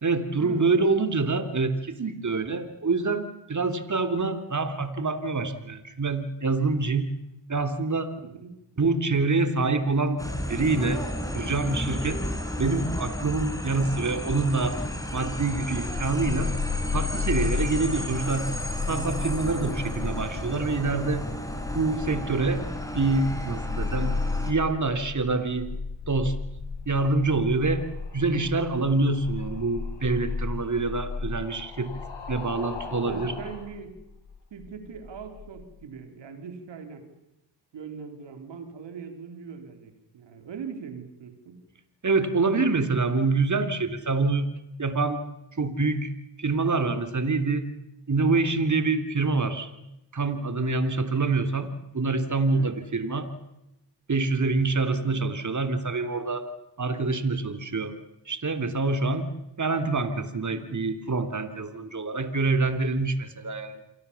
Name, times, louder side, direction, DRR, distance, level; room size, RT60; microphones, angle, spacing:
voice 1, 0.0-7.1 7.5-8.1 8.8-11.1 11.3-12.2 12.6-14.8 15.1-16.5 16.9-18.5 18.9-21.3 21.7-22.6 22.9-24.2 24.4-25.7 26.1-26.3 26.8-27.9 28.1-31.9 32.3-33.3 42.0-44.5 44.8-45.2 45.5-46.1 46.4-47.7 48.1-49.7 50.1-53.3 54.1-56.5 56.8-58.0 58.3-59.3 59.6-63.8, right 3 dB, 45° right, 9 dB, 3.2 m, -26 dB
voice 2, 8.2-8.6 33.0-34.0 34.5-37.0 37.7-41.6 52.5-52.7 55.0-55.2, right 6 dB, 85° right, 6 dB, 4.1 m, -40 dB
sound 1, 10.2-24.5, equal, 10° left, 5.4 m, -33 dB
sound 2, 15.9-35.8, left 4 dB, 50° left, 1.8 m, -34 dB
sound 3, 27.0-33.6, left 5 dB, 90° left, 5.2 m, -44 dB
28.0 x 23.5 x 7.1 m, 0.90 s
cardioid pair, 50°, 42 cm